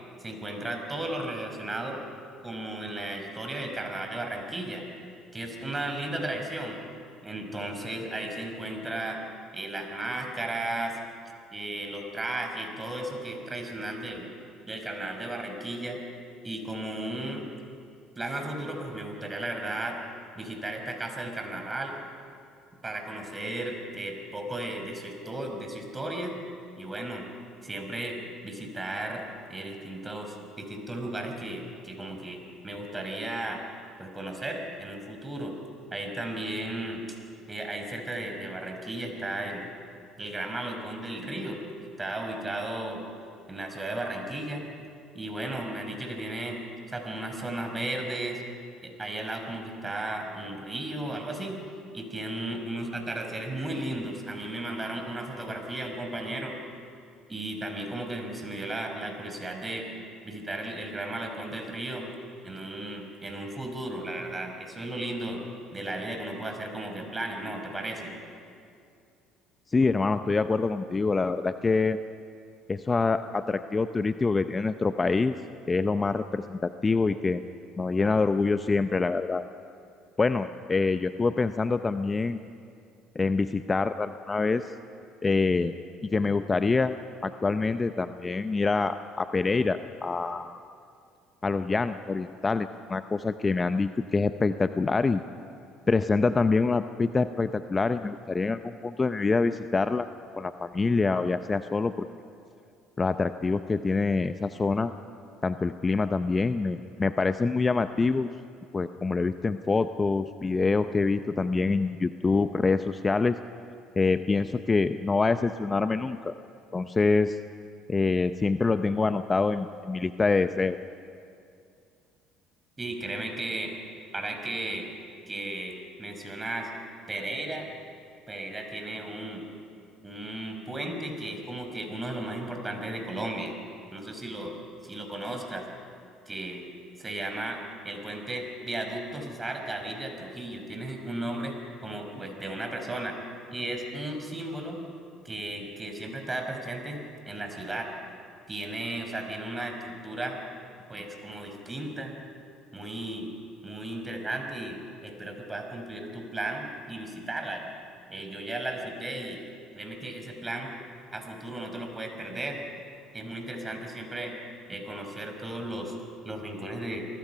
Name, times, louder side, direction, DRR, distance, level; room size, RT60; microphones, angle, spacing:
voice 1, 0.2-2.0 2.4-4.8 5.3-6.8 7.2-9.2 9.5-11.0 11.5-14.2 14.7-16.0 16.4-17.5 18.1-20.0 20.3-22.0 22.8-26.3 26.8-27.3 27.6-33.6 34.0-35.6 35.9-37.0 37.5-39.6 40.2-41.6 42.0-43.0 43.5-44.6 45.1-46.6 46.9-48.4 48.8-51.6 51.9-56.6 57.3-59.9 60.2-62.1 62.4-65.4 65.7-68.1 122.8-123.7 124.1-124.8 125.3-126.7 127.1-127.7 128.3-129.4 130.0-133.5 133.9-134.5 134.8-135.7 136.2-136.6 137.0-141.6 141.8-143.2 143.5-144.8 145.2-147.9 148.5-150.3 150.9-152.1 152.7-153.3 153.6-157.7 158.1-159.4 159.7-160.7 161.1-162.6 163.1-164.3 164.7-165.9 166.2-167.0, right 1 dB, 20° right, 3 dB, 5.2 m, -35 dB
voice 2, 69.7-72.0 72.7-75.4 75.7-77.4 77.8-79.4 80.2-82.4 83.1-84.7 85.2-85.8 86.0-86.9 87.2-90.6 91.4-95.2 95.9-100.1 100.4-102.1 103.0-104.9 105.4-108.3 108.7-113.4 114.0-116.3 116.7-117.4 117.9-120.8, left 4 dB, 25° left, 11 dB, 0.7 m, -26 dB
28.0 x 20.0 x 5.8 m, 2.5 s
hypercardioid pair, 65°, 0 cm